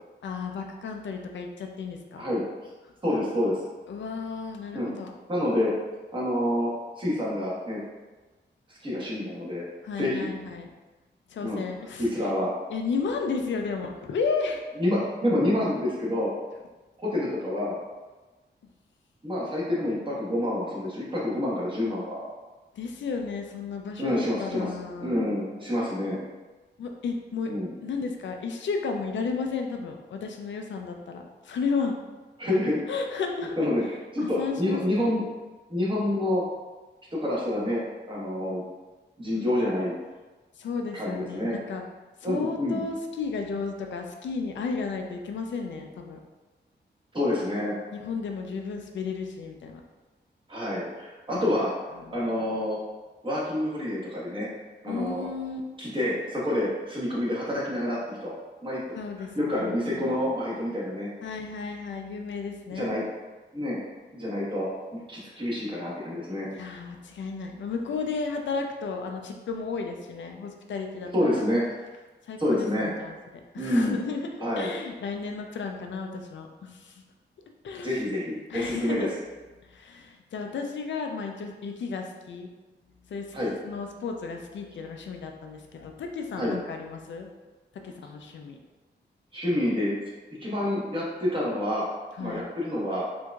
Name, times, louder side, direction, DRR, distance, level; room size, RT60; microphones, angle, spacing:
voice 1, 0.2-2.3 3.9-5.1 9.8-10.7 11.3-12.1 12.4-14.6 22.8-25.3 26.8-27.5 27.8-31.9 32.9-33.6 34.2-35.2 40.6-41.8 42.2-46.2 47.9-49.8 51.3-51.4 52.0-52.2 54.9-55.7 58.9-60.2 61.2-62.9 66.5-71.4 72.3-73.2 73.5-77.0 77.6-78.1 78.5-79.1 79.7-82.5 83.1-83.3 83.6-87.3 87.8-88.6 92.2-92.4, left 4 dB, 85° left, 3 dB, 0.4 m, -33 dB
voice 2, 3.0-3.6 4.7-4.9 5.3-5.7 6.1-6.7 7.0-7.8 8.7-9.6 10.0-10.3 11.4-11.7 12.0-12.5 14.8-16.3 17.0-17.8 19.2-22.2 24.0-24.7 25.0-26.2 27.5-27.7 32.4-32.8 33.6-33.8 34.1-35.2 35.7-36.4 37.1-37.8 38.1-38.6 39.2-39.9 40.9-41.5 42.2-42.8 47.1-47.7 50.5-51.7 52.1-52.8 53.2-54.5 54.8-55.3 55.8-58.3 58.6-58.8 59.2-61.1 62.7-63.0 63.5-63.8 64.1-64.7 65.1-66.5 71.1-71.6 72.4-72.9 73.6-74.0 74.4-74.7 77.8-79.1 83.3-83.5 86.4-86.6 89.3-90.0 90.4-91.8 92.2-93.0, left 1 dB, 25° right, -6 dB, 1.2 m, -27 dB
4.5 x 2.6 x 2.3 m, 1.2 s
wide cardioid pair, 110°, 19 cm